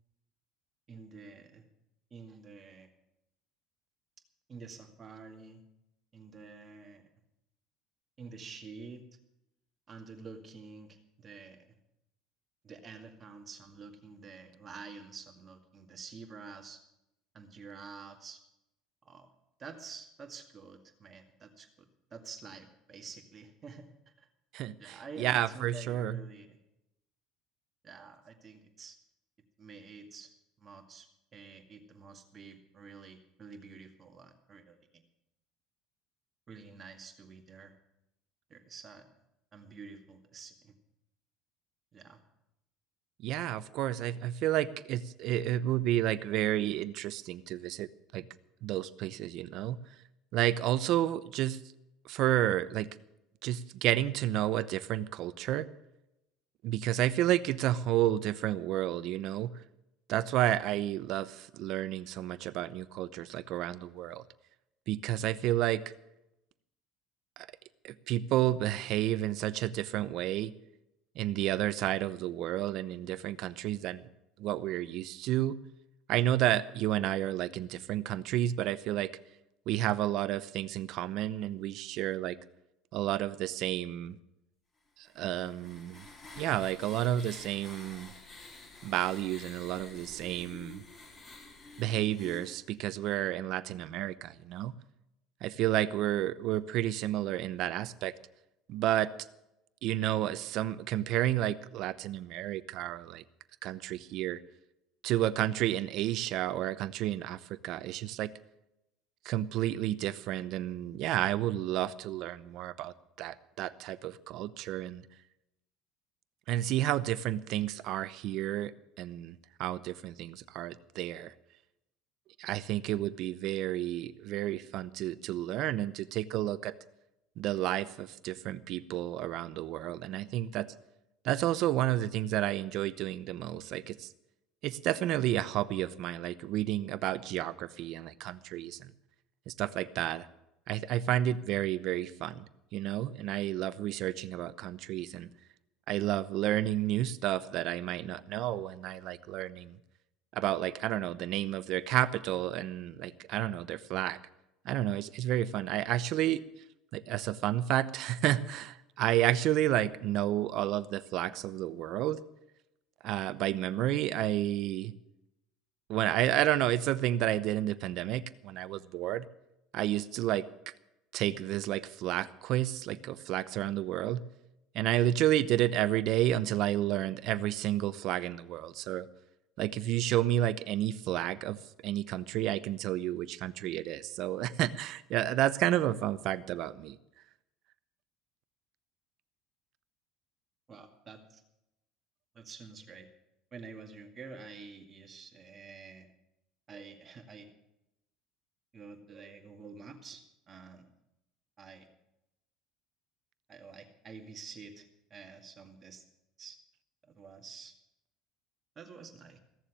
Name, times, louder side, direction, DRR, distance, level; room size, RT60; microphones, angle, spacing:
voice 1, 0.9-1.6 2.1-2.9 4.5-5.6 6.1-7.1 8.2-9.0 9.9-11.7 12.6-16.8 17.3-18.4 19.0-19.3 19.6-23.9 24.2-24.3 24.8-26.6 27.8-29.0 29.6-30.3 30.6-35.0 36.5-37.7 38.5-39.1 39.5-40.7 41.9-42.2 190.7-191.4 192.3-193.1 193.5-196.1 196.7-197.5 198.7-200.9 201.6-201.9 203.5-206.1 206.4-206.6 207.0-207.8 208.8-209.4, right 5 dB, 30° right, 4 dB, 2.1 m, -49 dB
voice 2, 24.5-26.2 43.2-47.9 48.1-48.2 48.6-49.8 50.3-51.6 52.0-52.9 53.4-55.7 56.6-59.5 60.1-64.2 64.9-65.8 67.4-67.5 67.8-70.5 71.2-74.0 74.4-75.6 76.1-79.1 79.7-82.4 82.9-84.2 85.0-86.1 86.4-88.1 88.8-90.8 91.8-94.7 95.4-98.1 98.7-99.1 99.8-103.2 103.6-104.4 105.0-108.3 109.2-115.0 116.5-121.3 122.4-126.7 127.4-130.7 131.2-134.1 134.6-138.9 139.5-140.3 140.7-142.5 142.7-145.3 145.9-149.8 150.3-154.2 154.6-156.4 156.9-162.2 163.0-164.9 165.9-169.3 169.7-170.5 171.1-174.2 174.7-179.0 179.6-187.0, right 13 dB, 55° right, 14 dB, 0.7 m, -31 dB
sound 1, 85.1-92.6, left 3 dB, 25° left, 3.3 m, -50 dB
15.5 x 7.2 x 9.9 m, 0.88 s
cardioid pair, 140°, 0 cm